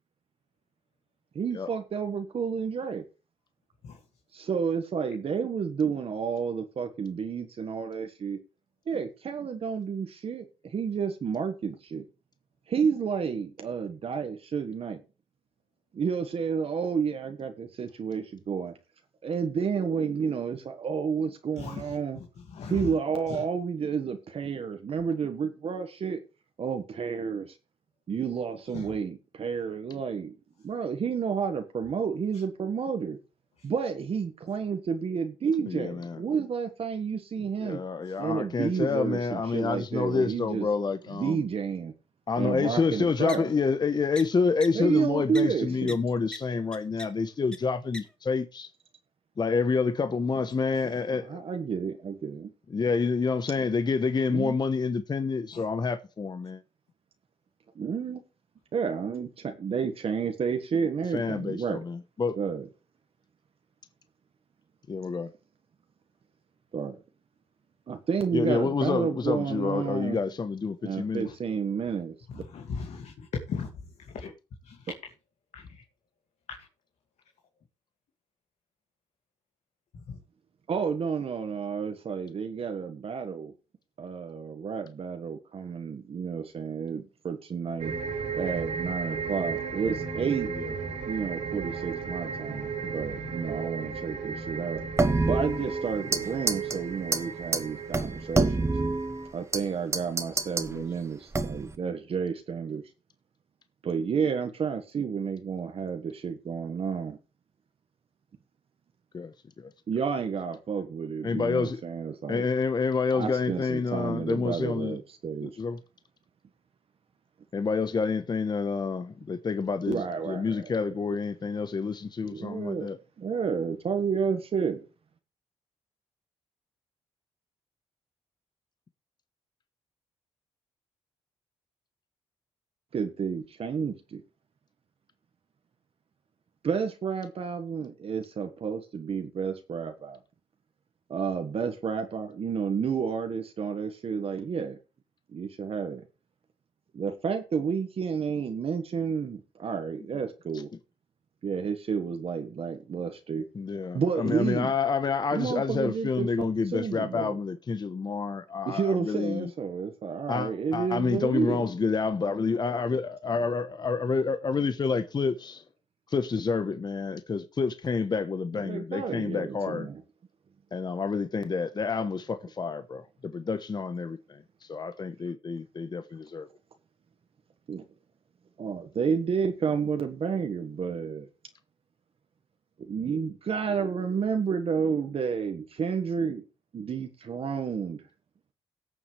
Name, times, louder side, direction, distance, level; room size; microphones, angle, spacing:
voice 1, 1.3-3.0 4.3-8.4 8.9-12.0 12.7-15.0 15.9-18.7 19.2-22.2 22.7-26.2 26.6-27.6 28.1-30.3 30.6-33.2 33.6-37.8 38.2-40.7 41.1-41.9 42.4-43.5 44.7-46.0 51.2-52.5 54.3-54.6 57.7-58.2 58.7-61.8 62.4-62.7 66.7-67.0 67.9-70.2 70.8-72.4 80.7-83.5 84.0-87.9 88.4-90.5 91.1-94.8 95.3-98.7 99.3-102.8 103.8-107.2 109.9-112.5 113.1-115.5 119.9-120.8 122.2-122.9 123.2-124.8 132.9-134.2 136.6-140.2 141.1-144.8 145.3-146.0 146.9-150.7 151.4-153.4 153.9-154.7 155.3-157.4 158.7-161.7 168.5-170.0 177.7-177.8 178.6-181.3 182.8-186.4 186.7-188.0, right 6 dB, 55° right, 1.5 m, -30 dB
voice 2, 35.7-36.2 37.6-41.4 42.3-48.7 49.4-51.4 52.7-56.6 61.1-62.4 64.9-65.3 68.3-71.3 90.6-90.7 100.6-100.8 109.1-109.7 111.2-111.8 112.3-115.0 115.4-115.8 117.5-123.0 153.5-159.5 160.3-165.6 166.1-169.9 170.7-174.4 174.7-176.5, left 4 dB, 40° left, 1.0 m, -28 dB
Prairie Dogs from Bad Lands-South Dakota, 43.3-43.4 44.2-44.3 44.6-44.7 45.3-45.4 45.9-46.0 46.3-46.4 46.7-47.0 47.5-47.6 47.9-48.0, left 1 dB, 5° left, 1.7 m, -38 dB
voice 3, 72.5-73.7 74.1-74.3 74.7-74.8 75.5-75.6, left 5 dB, 70° left, 2.2 m, -36 dB
sound 1, 87.8-99.3, right 5 dB, 75° right, 3.4 m, -35 dB
sound 2, 95.0-96.2 96.5-96.8 97.1-97.2 97.5-97.6 97.9-99.6 99.9-100.7 101.3-101.8, right 3 dB, 25° right, 1.5 m, -26 dB
17.5 x 7.1 x 3.3 m
cardioid pair, 80°, 12 cm